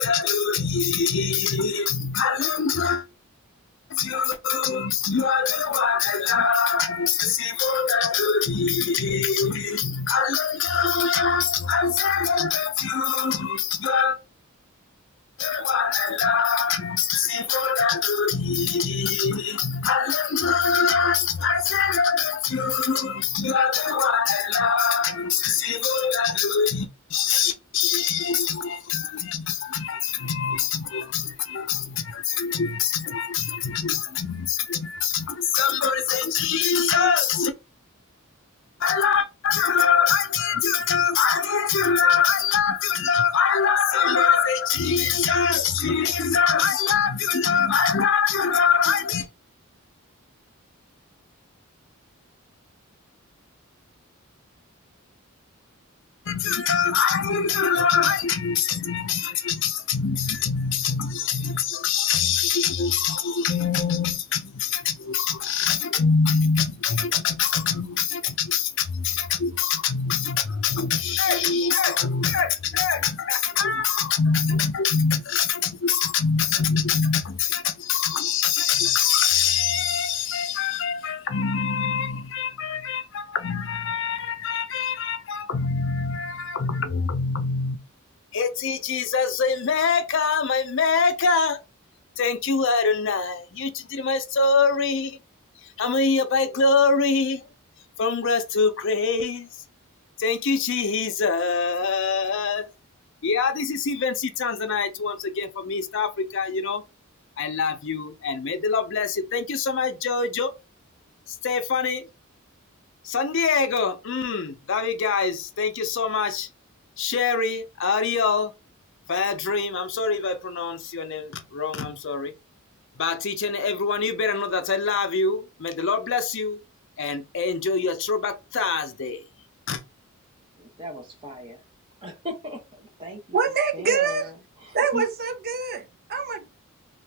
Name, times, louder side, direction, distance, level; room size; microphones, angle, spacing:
voice 1, 0.0-3.1 3.9-14.2 15.4-37.5 38.8-49.3 56.3-87.8 88.3-91.6 92.2-95.2 95.8-97.4 98.0-99.5 100.2-102.7 103.2-106.8 107.4-110.5 111.4-112.0 113.0-116.5 117.0-118.5 119.1-122.3 123.0-126.6 127.0-129.2 129.7-129.8, left 6 dB, 60° left, 0.5 m, -24 dB
voice 2, 130.6-131.6 132.0-133.4 133.7-135.1, equal, 25° right, 0.9 m, -38 dB
voice 3, 133.3-134.3 134.7-136.5, right 5 dB, 45° right, 0.6 m, -25 dB
2.8 x 2.4 x 3.3 m
head